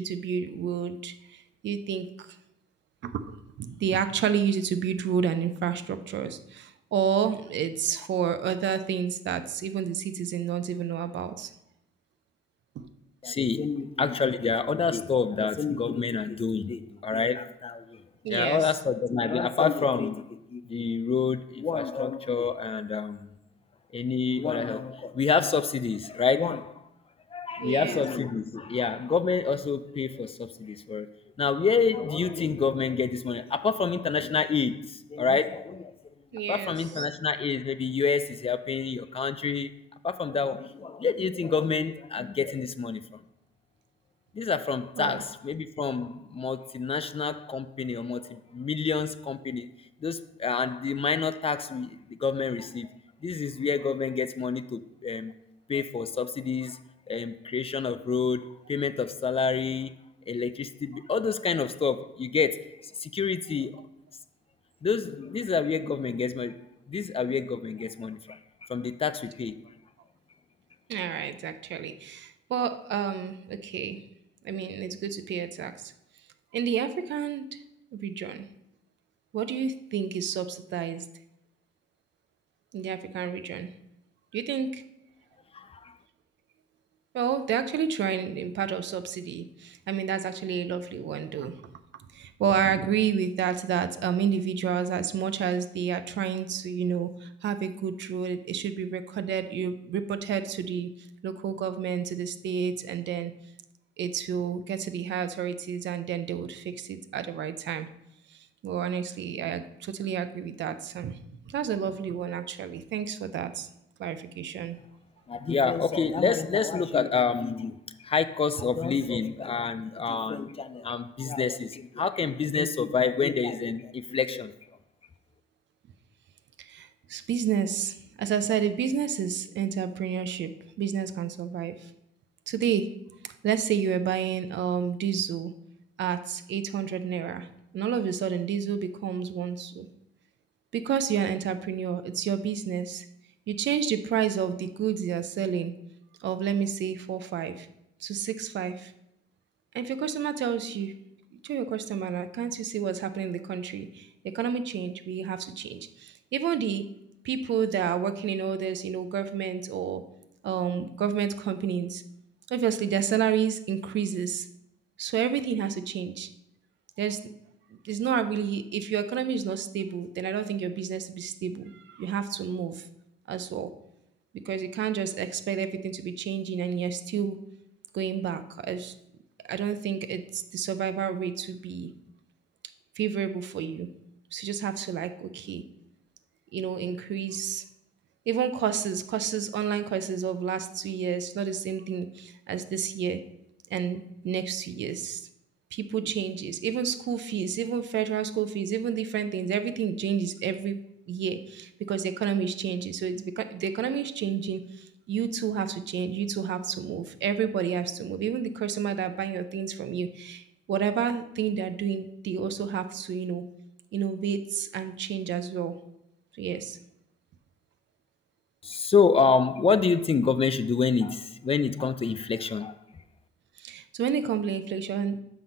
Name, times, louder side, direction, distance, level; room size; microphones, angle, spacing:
voice 1, 0.0-2.3 3.0-11.5 12.8-12.9 18.2-18.6 27.6-28.0 36.3-37.1 45.0-45.2 70.9-74.0 74.4-75.9 76.5-77.6 77.9-78.5 79.3-81.0 82.7-83.7 84.3-84.8 87.1-91.5 92.1-100.9 101.2-103.3 104.0-107.9 108.6-111.2 111.5-113.7 114.0-114.8 126.6-130.5 130.8-131.9 132.5-132.9 133.4-135.5 136.0-137.5 137.7-139.9 140.7-143.0 143.5-145.7 146.2-147.7 148.0-148.9 149.7-150.9 151.4-154.1 154.3-156.8 157.2-160.0 160.4-162.0 162.5-164.5 165.0-166.3 167.0-167.2 167.8-172.9 173.3-173.7 174.5-177.4 177.9-178.9 179.5-181.9 183.0-183.9 184.3-185.6 186.5-187.6 188.3-193.2 193.7-195.3 195.7-200.8 201.1-213.4 213.9-215.8 216.4-216.8 223.6-225.2, right 8 dB, 65° right, 0.6 m, -30 dB
voice 2, 13.2-18.0 18.3-23.4 23.9-26.8 27.3-31.1 31.4-35.9 36.3-39.7 40.0-43.2 44.3-49.7 50.0-52.9 53.2-55.3 55.7-60.0 60.3-63.8 64.8-66.6 66.9-69.7 85.5-85.9 115.3-124.5 218.6-222.8, left 5 dB, 30° left, 0.4 m, -28 dB
6.0 x 5.7 x 5.2 m
cardioid pair, 90°, 20 cm